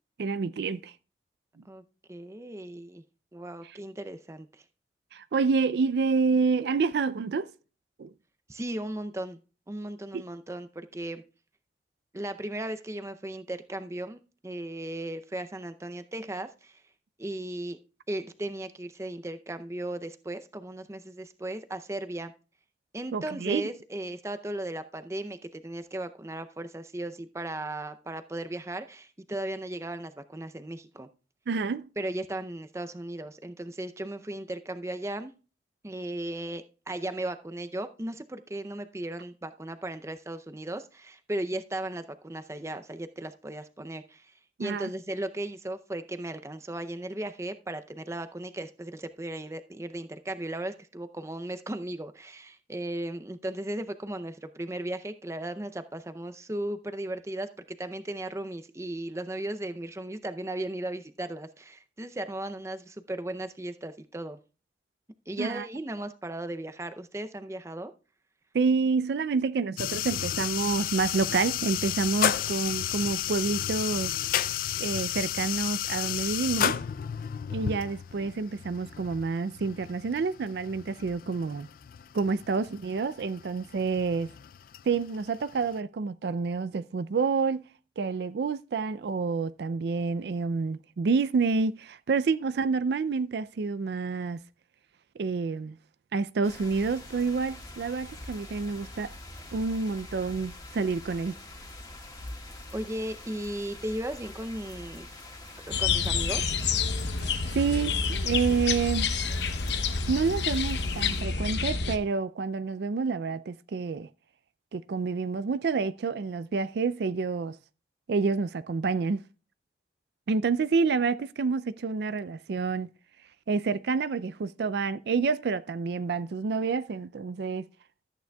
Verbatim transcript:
Era mi cliente. Okey. Guau, qué interesante. Oye, y de ¿han viajado juntos? Sí, un montón, un montón, un Sí. montón, porque la primera vez que yo me fui de intercambio, eh, fue a San Antonio, Texas, y él tenía que irse de intercambio después, como unos meses después, a Serbia. Okey. Entonces, eh, estaba todo lo de la pandemia y que te tenías que vacunar a fuerza sí o sí para para poder viajar, y todavía no llegaban las vacunas en México, Ajá. pero ya estaban en Estados Unidos. Entonces, yo me fui de intercambio allá, eh, allá me vacuné yo. No sé por qué no me pidieron vacuna para entrar a Estados Unidos, pero ya estaban las vacunas allá, o sea, ya te las podías poner. Y Ajá. entonces él lo que hizo fue que me alcanzó ahí en el viaje para tener la vacuna y que después él se pudiera ir de ir de intercambio. Y la verdad es que estuvo como un mes conmigo. Em, entonces ese fue como nuestro primer viaje, que la verdad nos la pasamos superdivertidas, porque también tenía roomies, y los novios de mis roomies también habían ido a visitarlas. Entonces se armaban unas superbuenas fiestas y todo. Y ya de Ah. ahí no hemos parado de viajar, ¿ustedes han viajado? Sí, solamente que nosotros empezamos más local, empezamos con como pueblitos, eh, cercanos a donde vivimos, y ya después empezamos como más internacionales, normalmente ha sido como como Estados Unidos. Entonces, sí, nos ha tocado ver como torneos de fútbol que a él le gustan o también, em, Disney, pero sí, o sea, normalmente ha sido más, em, a Estados Unidos, pero igual, la verdad es que a mí también me gusta un montón salir con él. Oye, ¿y te llevas bien con con tus amigos? Sí, eh, no nos vemos tan frecuente, pero cuando nos vemos, la verdad es que que convivimos mucho. De hecho, en los viajes ellos ellos nos acompañan. Entonces, sí, la verdad es que hemos hecho una relación, eh, cercana, porque justo van ellos, pero también van sus novias. Entonces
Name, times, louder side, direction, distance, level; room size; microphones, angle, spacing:
voice 1, 0.2-0.9 3.6-3.8 5.1-7.5 8.0-8.1 10.1-10.2 23.1-23.7 31.5-31.9 44.6-44.9 65.4-65.7 68.5-74.1 74.8-76.8 77.5-81.7 82.1-84.3 84.9-87.6 88.0-94.4 95.2-95.8 96.1-99.1 99.5-101.3 107.2-109.1 110.1-114.1 114.7-117.6 118.1-119.2 120.3-122.9 123.5-127.7, right 4 dB, 65° right, 0.4 m, -28 dB
voice 2, 2.1-3.0 3.3-4.5 8.5-9.4 9.7-11.2 12.1-16.8 17.2-17.8 18.1-22.3 22.9-31.1 32.0-35.3 35.8-44.3 44.6-57.5 57.8-64.4 65.3-67.9 102.7-105.1 105.7-106.5, right 1 dB, 15° right, 0.5 m, -36 dB
sound 1, 69.8-85.8, left 10 dB, 50° left, 0.3 m, -32 dB
sound 2, 96.4-111.2, left 1 dB, 20° left, 1.6 m, -45 dB
sound 3, 105.7-112.0, left 5 dB, 75° left, 0.9 m, -28 dB
13.5 x 9.0 x 2.3 m
head